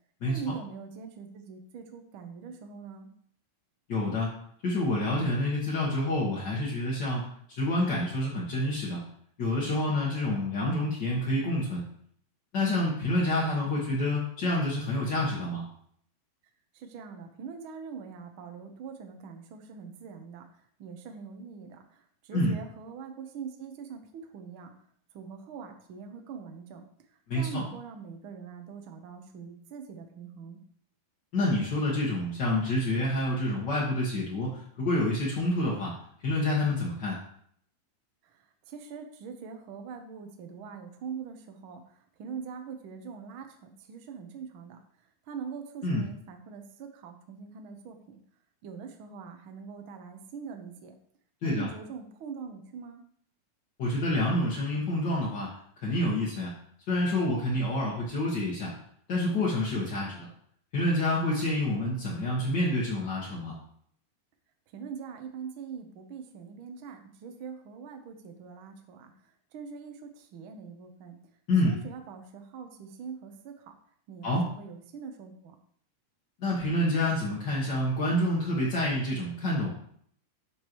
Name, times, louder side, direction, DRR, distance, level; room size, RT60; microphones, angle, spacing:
voice 1, 0.3-3.1 16.7-24.7 25.1-30.6 38.2-44.8 45.2-48.2 48.6-50.9 51.4-53.0 64.7-71.2 71.6-73.7 74.1-75.5, right 6 dB, 90° right, 5 dB, 1.1 m, -43 dB
voice 2, 3.9-4.3 4.6-9.0 9.4-11.8 12.5-15.6 22.3-22.5 27.3-27.6 31.3-35.9 36.2-37.2 45.8-46.0 51.4-51.7 53.8-55.5 55.8-56.5 56.9-58.7 59.1-60.3 60.7-63.6 71.5-71.8 74.2-74.4 76.4-79.7, left 1 dB, 50° left, -5 dB, 1.3 m, -28 dB
12.5 x 5.2 x 3.0 m, 0.64 s
omnidirectional pair, 3.9 m